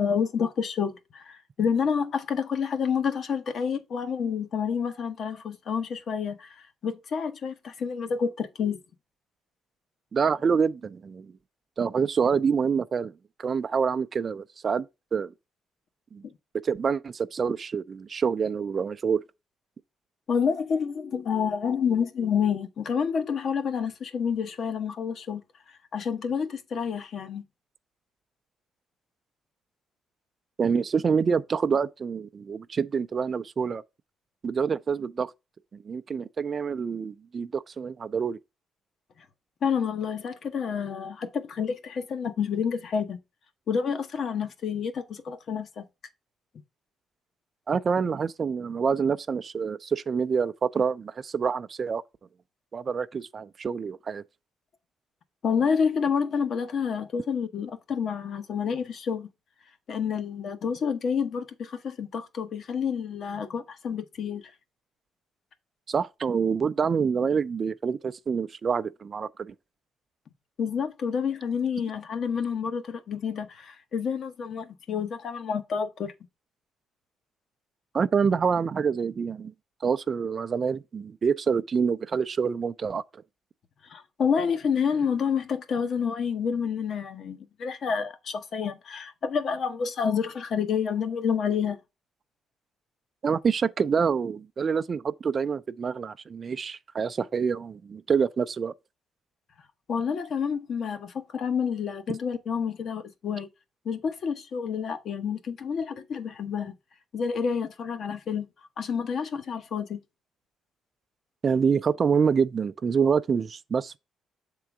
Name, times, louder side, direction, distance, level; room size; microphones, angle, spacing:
voice 1, 0.0-8.8 20.3-25.4 25.9-27.4 39.6-43.2 43.7-45.8 55.4-59.3 59.9-64.5 70.6-76.1 83.9-91.8 99.9-103.5 103.8-106.7 107.1-108.5 108.8-110.0, left 6 dB, 60° left, 0.9 m, -29 dB
voice 2, 10.1-11.3 11.8-13.1 13.4-14.8 15.1-15.3 16.1-16.2 16.6-19.2 30.6-33.8 34.4-35.3 35.8-38.4 47.7-52.0 52.7-54.2 65.9-69.5 77.9-79.5 79.8-83.0 93.2-98.7 111.4-114.0, right 6 dB, 45° right, 0.4 m, -26 dB
7.0 x 3.8 x 4.7 m
cardioid pair, 90°, 0 cm